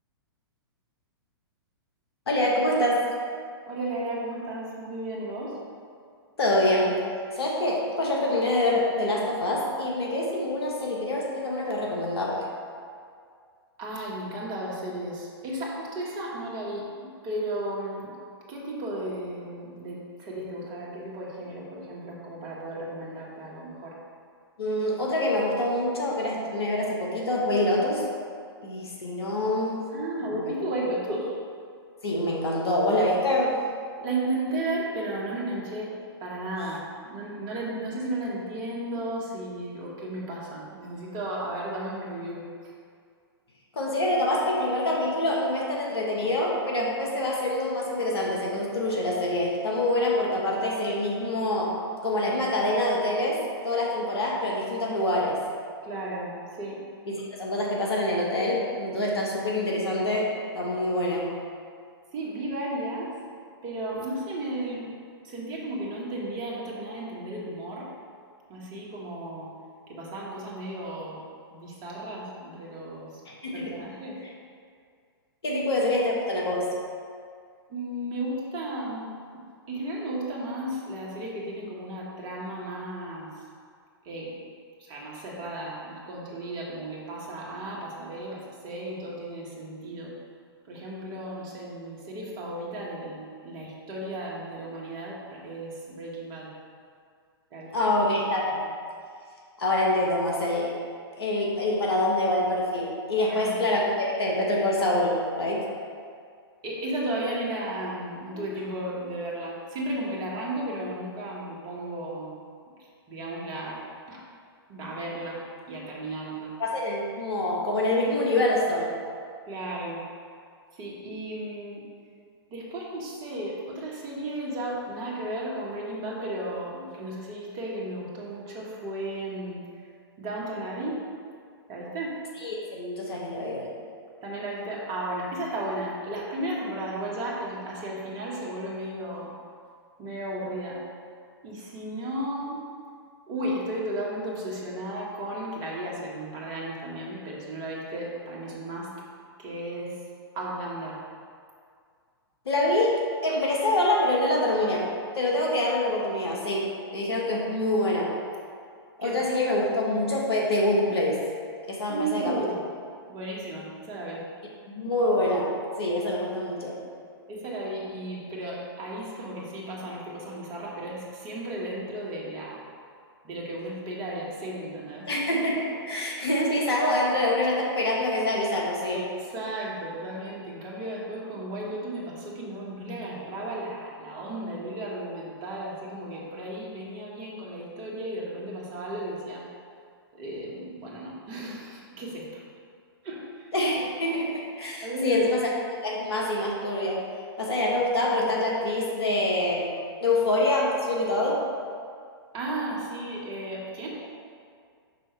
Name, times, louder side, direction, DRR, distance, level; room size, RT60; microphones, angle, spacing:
voice 1, 2.3-3.1 6.4-7.0 7.3-12.5 24.6-28.0 28.6-29.8 30.3-30.5 32.0-33.6 36.6-36.8 43.7-51.8 52.0-55.4 57.1-61.4 73.3-73.8 75.4-76.7 97.7-98.6 99.6-100.7 101.2-105.7 108.3-108.4 116.6-118.9 132.4-133.7 152.4-152.9 153.2-154.9 155.1-158.1 159.0-161.2 161.7-162.3 164.7-165.5 165.8-166.8 175.1-179.0 193.5-195.4 195.8-197.0 197.4-199.7 200.0-201.4, left 1 dB, 75° left, -3 dB, 1.3 m, -26 dB
voice 2, 3.7-5.6 13.8-18.1 18.5-23.9 29.9-31.3 34.0-35.9 36.2-42.7 55.8-56.3 56.6-56.8 62.1-63.1 63.6-64.9 65.2-67.9 68.5-69.5 69.9-71.2 71.5-73.2 73.5-74.2 75.5-75.6 77.7-79.1 79.3-79.4 79.7-83.3 84.0-84.4 84.8-90.1 90.7-96.5 97.5-97.9 103.2-103.6 106.6-112.3 113.1-113.8 114.1-114.2 114.7-115.4 115.7-116.6 119.4-120.0 120.7-121.8 122.5-129.6 130.2-131.0 131.7-132.2 134.2-139.3 140.0-140.8 141.4-142.6 143.3-148.9 149.4-149.9 150.3-151.0 159.0-159.2 161.9-162.6 163.1-164.2 167.3-172.7 173.2-175.1 178.9-189.4 190.1-192.4 193.0-193.9 194.8-195.3 202.3-204.1, right 1 dB, 35° right, -4 dB, 1.6 m, -34 dB
6.3 x 5.5 x 3.3 m, 2.2 s
figure-of-eight pair, 115°, 13 cm